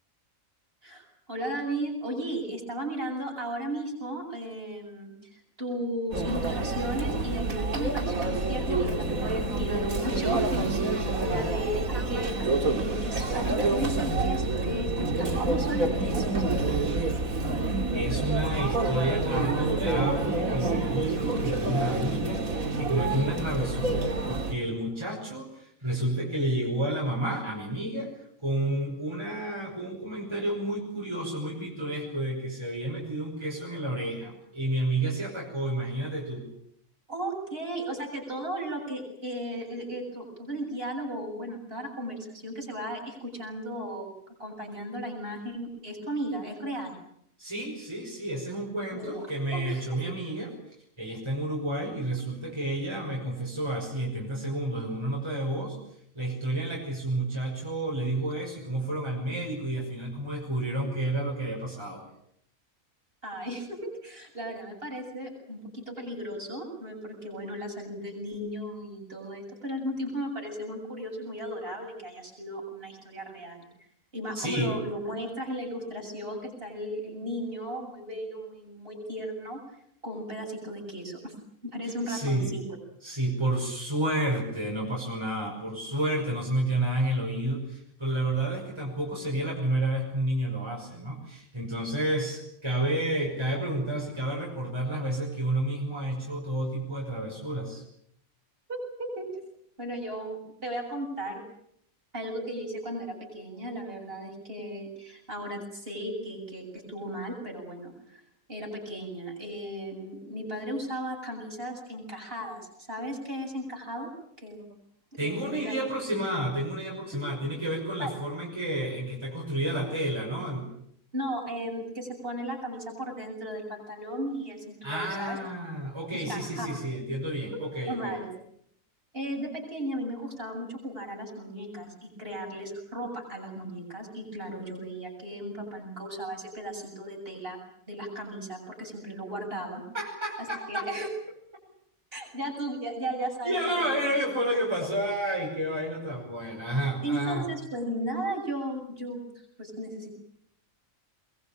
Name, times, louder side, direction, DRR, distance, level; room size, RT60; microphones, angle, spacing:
voice 1, 0.8-17.2 37.1-47.0 48.9-49.2 49.5-50.0 63.2-73.7 74.1-79.6 80.0-81.3 81.6-82.6 98.7-99.3 99.8-101.4 102.1-108.2 108.5-114.1 114.4-114.7 115.1-115.7 117.1-117.2 118.0-118.1 121.1-125.4 126.1-126.8 127.9-128.3 129.1-137.6 137.9-139.8 140.4-141.1 142.1-144.1 144.8-144.9 147.0-149.2 149.6-150.1, right 1 dB, 45° right, 0 dB, 7.9 m, -35 dB
Conversation / Chatter / Crowd, 6.1-24.5, right 3 dB, 85° right, 3.0 m, -28 dB
voice 2, 17.9-28.1 28.4-36.4 47.4-50.5 51.0-55.8 56.1-62.0 74.3-74.8 82.1-82.5 83.0-97.8 115.2-120.6 124.8-128.2 139.9-140.9 143.4-147.5, right 1 dB, 20° right, -2 dB, 6.2 m, -30 dB
23.0 x 22.5 x 8.9 m, 0.69 s
omnidirectional pair, 1.4 m